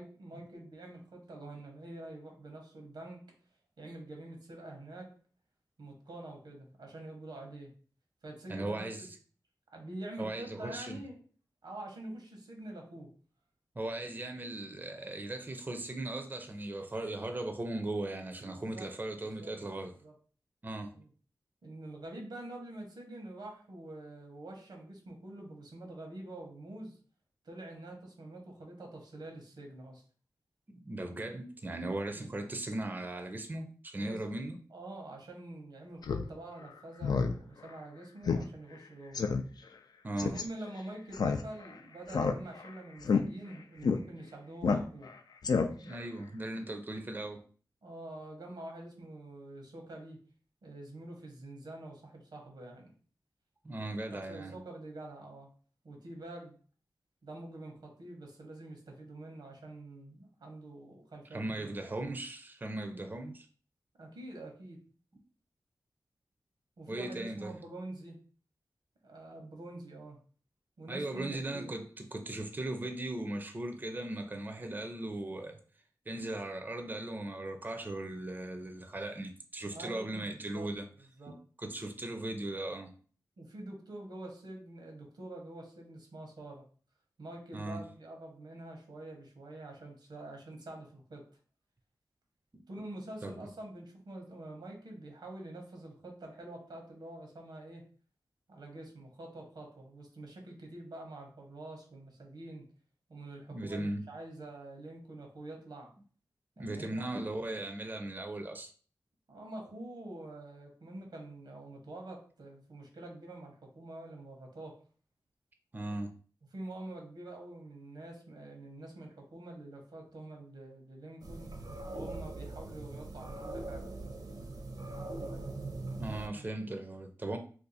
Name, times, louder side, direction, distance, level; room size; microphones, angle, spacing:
voice 1, 0.0-3.2 3.8-5.1 5.8-7.7 8.2-8.9 9.7-11.2 11.6-13.1 18.4-18.9 19.4-19.5 20.0-20.1 20.9-21.1 21.6-27.0 27.4-30.0 32.1-32.3 34.0-34.4 34.7-39.2 40.2-45.1 47.8-50.2 50.6-52.9 54.3-55.5 55.8-56.6 57.2-61.7 64.0-64.8 66.8-68.2 69.0-70.2 70.8-71.7 79.7-80.7 81.2-81.3 83.4-86.7 87.2-91.2 92.7-97.8 98.5-102.6 103.1-105.9 106.6-107.0 109.3-114.8 116.5-121.5 121.9-123.9 124.7-125.5 126.3-126.4, right 1 dB, 85° right, 0.9 m, -46 dB
voice 2, 8.5-9.1 10.2-11.0 13.8-19.9 20.6-20.9 30.7-34.6 40.0-40.3 45.8-47.4 53.6-54.6 61.3-63.5 66.9-67.5 70.9-75.6 76.1-80.8 81.6-82.9 87.5-87.8 92.5-92.6 93.2-93.3 103.5-104.0 106.6-108.7 115.7-116.1 122.0-122.1 126.0-127.4, right 2 dB, 25° right, 0.5 m, -38 dB
Speech synthesizer, 36.0-36.2 36.6-36.7 37.0-37.3 37.7-37.8 38.2-38.4 38.7-38.8 39.1-39.4 40.2-40.4 41.1-41.7 42.1-42.7 43.0-43.2 43.8-44.0 44.6-45.1 45.4-46.0, left 5 dB, 70° left, 0.3 m, -29 dB
sound 1, 121.2-126.3, right 2 dB, 65° right, 0.6 m, -41 dB
2.6 x 2.3 x 4.0 m
cardioid pair, 50°, 7 cm